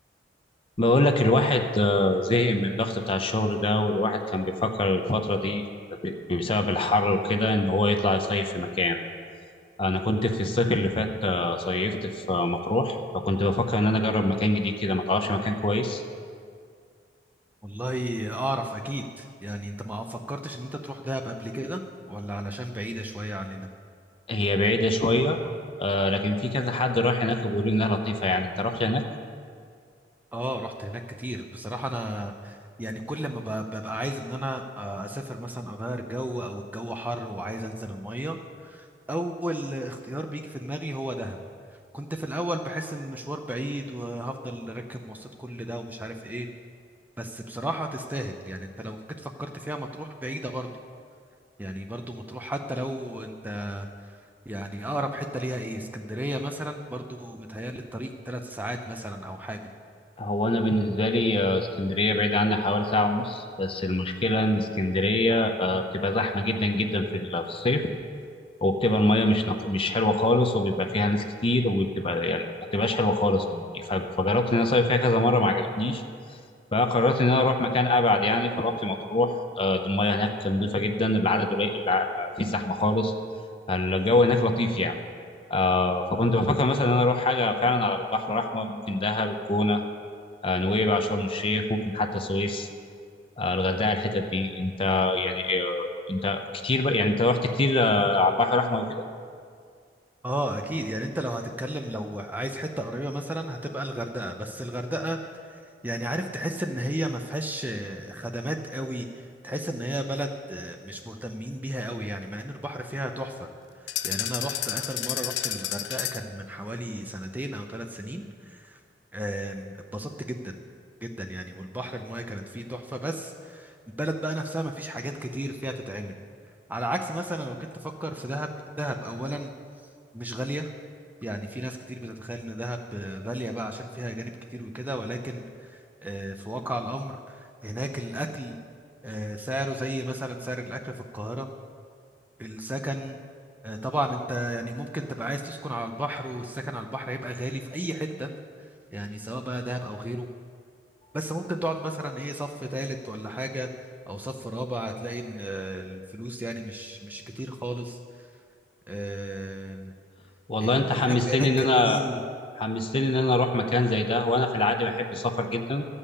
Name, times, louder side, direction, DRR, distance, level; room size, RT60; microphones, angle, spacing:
voice 1, 0.8-5.6 6.0-9.0 9.8-16.0 24.3-25.4 25.8-29.0 60.2-67.9 68.6-72.5 72.7-76.0 76.7-83.1 83.7-84.9 85.5-89.8 90.4-92.7 93.4-98.8 160.5-162.1 162.6-165.8, left 2 dB, 30° left, 6 dB, 0.7 m, -24 dB
voice 2, 17.6-21.8 22.1-23.7 30.3-41.4 41.9-46.5 47.2-50.7 51.6-54.2 54.5-59.7 100.2-113.5 113.8-118.8 119.1-120.6 121.0-126.2 126.7-128.5 128.8-129.5 130.1-130.7 131.2-138.6 139.0-141.5 142.4-143.2 143.6-148.3 148.9-150.3 151.1-158.3 158.9-159.9 160.6-162.2, right 1 dB, 10° right, 4 dB, 0.6 m, -33 dB
sound 1, 113.9-116.4, left 12 dB, 90° left, 0.5 m, -31 dB
13.0 x 5.5 x 8.4 m, 2.2 s
head